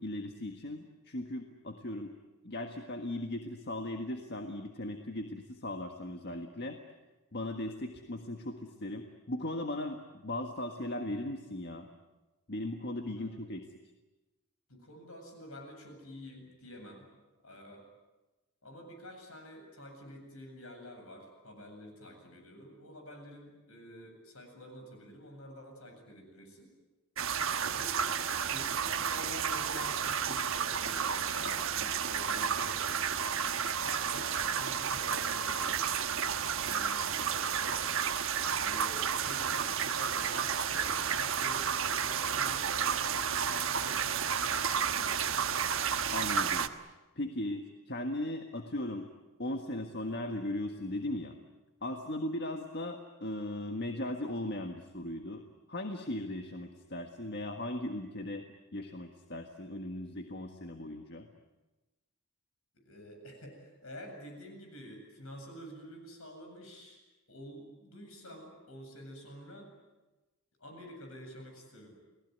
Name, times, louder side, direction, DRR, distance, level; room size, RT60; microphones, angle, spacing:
voice 1, 0.0-2.1 2.4-6.8 7.3-11.9 12.5-13.6 46.1-46.7 47.1-49.1 49.4-51.4 51.8-55.4 55.7-58.5 58.7-61.3, left 1 dB, 50° left, 4 dB, 1.7 m, -38 dB
voice 2, 14.7-17.0 17.4-17.8 18.6-26.7 27.6-28.1 28.5-32.8 33.5-35.8 36.6-37.8 38.6-42.9 43.3-45.5 62.8-67.0 67.3-69.7 70.6-71.9, equal, 70° left, 4 dB, 7.9 m, -49 dB
sound 1, 27.2-46.7, right 7 dB, 65° right, 1.3 m, -31 dB
29.5 x 19.0 x 9.4 m, 1.1 s
head